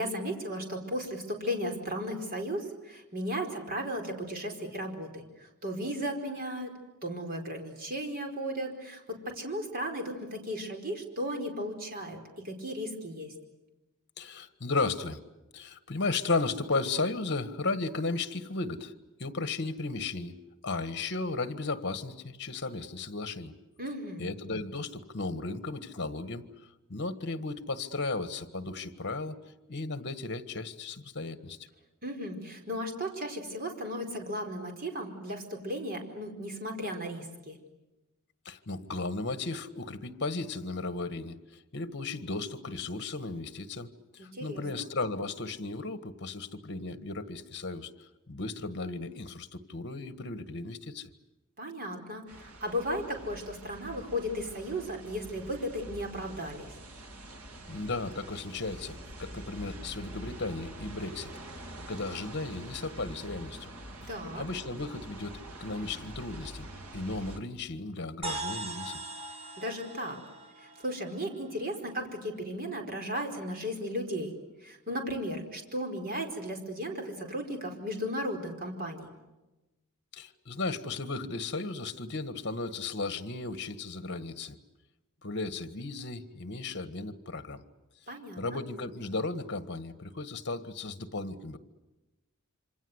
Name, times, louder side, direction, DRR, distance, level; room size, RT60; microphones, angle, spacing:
voice 1, 0.0-6.7 7.0-12.2 12.4-13.3 23.8-24.3 32.0-37.6 44.3-44.6 51.6-56.7 64.1-64.4 69.6-70.2 70.6-74.3 74.6-79.1 88.1-88.6, equal, 45° right, 3 dB, 4.8 m, -35 dB
voice 2, 14.2-15.2 15.5-18.9 19.2-20.3 20.6-23.5 24.2-26.4 26.9-29.4 29.7-31.6 38.4-41.4 41.7-51.1 57.7-61.3 61.9-63.7 64.4-66.7 66.9-69.0 80.1-84.6 85.2-87.6 88.4-91.6, left 3 dB, 55° left, 11 dB, 1.6 m, -35 dB
sound 1, 52.3-67.4, right 1 dB, 80° right, 3.1 m, -45 dB
sound 2, 68.2-72.0, right 2 dB, 25° right, 1.7 m, -40 dB
27.5 x 26.0 x 8.1 m, 1.0 s
head